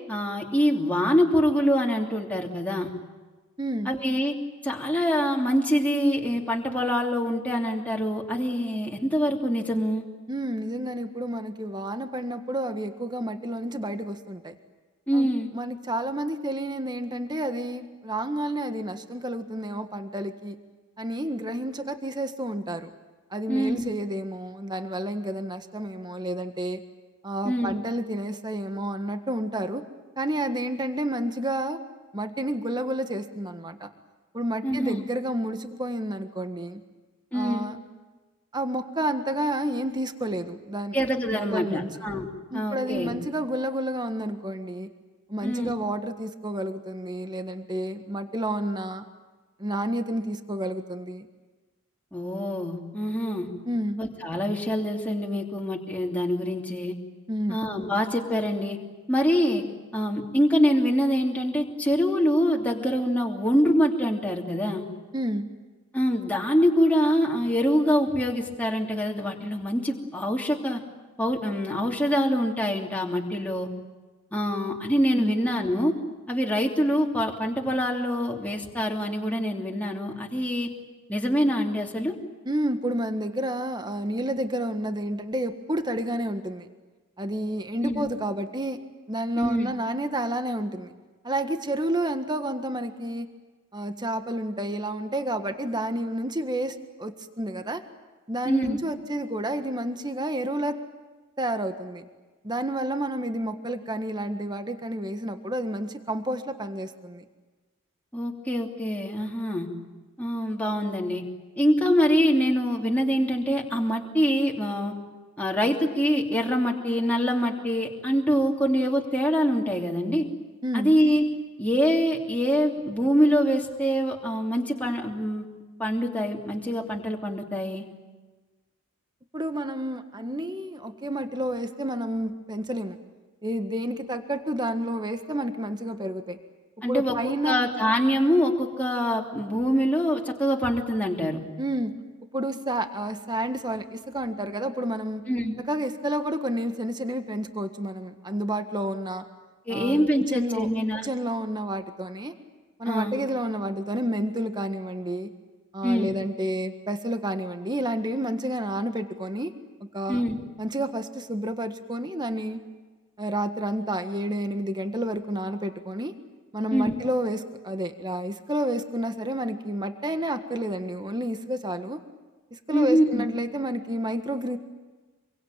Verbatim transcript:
ఆహ్, ఈ వాన పురుగులు అని అంటుంటారు కదా! హ్మ్. అవి చాలా మంచిది ఈ పంట పొలాల్లో ఉంటే అని అంటారు. అది ఎంతవరకు నిజము? హ్మ్. నిజంగానే ఇప్పుడు మనకి వాన పడినప్పుడు అవి ఎక్కువగా మట్టిలో నుంచి బయటకొస్తుంటాయి. ఆహ్, హ్మ్. మనకి చాలా మందికి తెలియనిదేంటంటే అది రాంగాల్నే అది నష్టం కలుగుతుందేమో పంటలకి అని గ్రహించక తీసేస్తూ ఉంటారు. అది మేలు హ్మ్. చేయదేమో, దానివల్ల ఇంకేదైనా నష్టమేమో, లేదంటే ఆహ్, హ్మ్. పంటల్ని తినేస్తాయేమో అన్నట్టు ఉంటారు. కానీ అదేంటంటే మంచిగా మట్టిని గుల్లగుల్ల చేస్తుందనమాట. ఇప్పుడు మట్టి ఆహా! దగ్గరగా ముడుచుకుపోయిందనుకోండి, హ్మ్. ఆహ్ ఆ మొక్క అంతగా ఏం తీసుకోలేదు. దాని మొదల ఎదగదనమాట. నుంచి. ఆ! ఇప్పుడది ఓకే. మంచిగా గుల్ల గుల్లగా ఉందనుకోండి, హ్మ్. మంచిగా వాటర్ తీసుకోగలుగుతుంది. లేదంటే మట్టిలో ఉన్న నాణ్యతని తీసుకోగలుగుతుంది. ఓహ్! ఆహా! హ్మ్. ఓహ్! చాలా విషయాలు తెలుసండి మీకు మట్టి దాని గురించి. హ్మ్. ఆ! బా చెప్పారండి. మరి ఆహ్, ఇంకా నేను విన్నదేంటంటే చెరువులు దగ్గర ఉన్న ఒండ్రు మట్టి అంటారు కదా! హ్మ్. ఆ! దాన్ని కూడా ఆహ్, ఎరువుగా ఉపయోగిస్తారంట కదా! వాటిలో మంచి ఔషక పౌ హ్మ్. ఔషధాలు ఉంటాయంట ఆ మట్టిలో. ఆహ్, అని నేను హ్మ్. విన్నాను. అవి రైతులు ప పంట పొలాల్లో వేస్తారు అని గూడా నేను విన్నాను. అది నిజమేనా అండి అసలు? హ్మ్. ఇప్పుడు మన దగ్గర ఆహ్, నీళ్ళ దగ్గర ఉన్నదేంటంటే ఎప్పుడు తడిగానే ఉంటుంది. అది హ్మ్. ఎండిపోదు కాబట్టి దానిలో ఉన్న హ్మ్. నాణ్యత అలానే ఉంటుంది. అలాగే చెరువులో ఎంతో కొంత మనకి ఆహ్, చేపలుంటాయి. ఇలా ఉంటాయి కాబట్టి దాని నుంచి వేస్ట్ వస్తుంది గదా! దాని హ్మ్. నుంచి వచ్చేది కూడా ఇది మంచిగా ఎరువులా తయారవుతుంది. దానివల్ల మనం ఇది మొక్కలకి కానీ, ఇలాంటి వాటికి కానీ వేసినప్పుడు అది మంచి కంపోస్ట్‌లా పనిజేస్తుంది. ఓకే. ఓకే. ఆహా! ఆ! బావుందండి. ఇంకా మరి నేను విన్నదేంటంటే, ఆ మట్టి ఆహ్, ఆహ్, రైతుకి ఎర్ర మట్టి, నల్ల మట్టి అంటూ కొన్ని ఏవో తేడాలుంటాయి గదండీ! హ్మ్. అది ఏ ఏ భూమిలో వేస్తే ఆహ్, మంచి ప హ్మ్, పండుతాయి, మంచిగా పంటలు పండుతాయి? ఇప్పుడు మనం అన్నీ ఒకే మట్టిలో వేస్తే మనం పెంచలేము. ఈ దేనికి తగ్గట్టు దానిలో వేస్తే మనకి మంచిగా పెరుగుతాయి. అంటే ఇప్పుడు పైన ఒక్కొక్క ధాన్యము ఒక్కొక్క భూమిలో చక్కగా పండుతుందంటారు. హ్మ్. ఇప్పుడు సా ఆహ్, సాండ్ సాయిల్ ఇసుక అంటారు గదా! ఇప్పుడు మనం హ్మ్. చక్కగా ఇసుకలో కూడా కొన్ని చిన్న చిన్నవి పెంచుకోవచ్చు మనం అందుబాటులో ఉన్న ఏ ఆహ్, ఏం పెంచొచ్చు కిచెన్‌లో ఏమైనా? కిచెన్‌లో ఉన్న వాటితోనే మన ఆ! వంటగదిలో ఉన్న వాటితోనే మెంతులు కానివ్వండి, ఆహ్, హ్మ్. లేదంటే పెసలు కానివ్వండి, ఇలాంటివి మంచిగా నానబెట్టుకొని ఒక హ్మ్. మంచిగా ఫస్ట్ శుభ్రపరుచుకొని దాన్ని ఆహ్, రాత్రంతా ఏడు, ఎనిమిది గంటల వరకు నానపెట్టుకొని, మనం హ్మ్. మట్టిలో వేసుకు అదే ఇలా ఇసుకలో వేసుకున్నా సరే మనకి మట్టయినా అక్కర్లేదండి. ఓన్లీ ఇసుక చాలు. ఇసుకలో హుహు. వేసుకున్నట్లయితే మనకి మైక్రో గ్రీన్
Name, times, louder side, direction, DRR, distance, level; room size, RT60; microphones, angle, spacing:
voice 1, 0.1-2.9 3.9-4.3 4.6-10.0 15.1-15.5 23.5-23.9 27.4-27.8 34.6-35.0 37.3-37.7 40.9-43.2 45.4-45.7 52.1-53.5 54.0-56.9 57.5-58.8 59.1-59.6 59.9-64.8 65.9-70.8 71.2-73.7 74.3-75.9 76.3-80.7 81.1-82.1 87.8-88.1 89.4-89.7 98.4-98.8 108.1-109.7 110.2-111.2 111.6-114.9 115.4-120.2 120.7-121.2 121.6-125.5 125.8-127.8 136.8-137.1 137.4-141.4 145.3-145.5 149.7-151.0 152.8-153.2 155.8-156.1 160.1-160.4 166.7-167.0 172.7-173.3, equal, 5° left, 0 dB, 3.0 m, -25 dB
voice 2, 3.6-3.9 10.3-14.5 15.1-15.3 15.5-20.5 21.0-22.9 23.3-26.8 27.2-29.8 30.2-31.8 32.1-33.9 34.3-36.8 37.3-37.8 38.5-41.0 41.3-41.9 42.5-44.9 45.3-49.1 49.6-51.3 53.7-54.0 57.3-57.6 65.1-65.5 75.2-75.4 82.4-86.7 87.2-88.8 89.1-90.9 91.2-93.3 93.7-97.8 98.3-100.8 101.4-102.1 102.4-107.2 120.6-120.9 129.3-133.0 133.4-136.4 136.9-137.6 141.6-141.9 142.3-145.2 145.7-149.2 149.7-150.7 151.0-152.3 152.8-155.3 155.7-159.5 159.9-160.2 160.6-162.6 163.2-166.1 166.5-172.0 172.5-174.6, right 1 dB, 20° right, 8 dB, 1.6 m, -30 dB
27.0 x 23.5 x 9.2 m, 1.2 s
head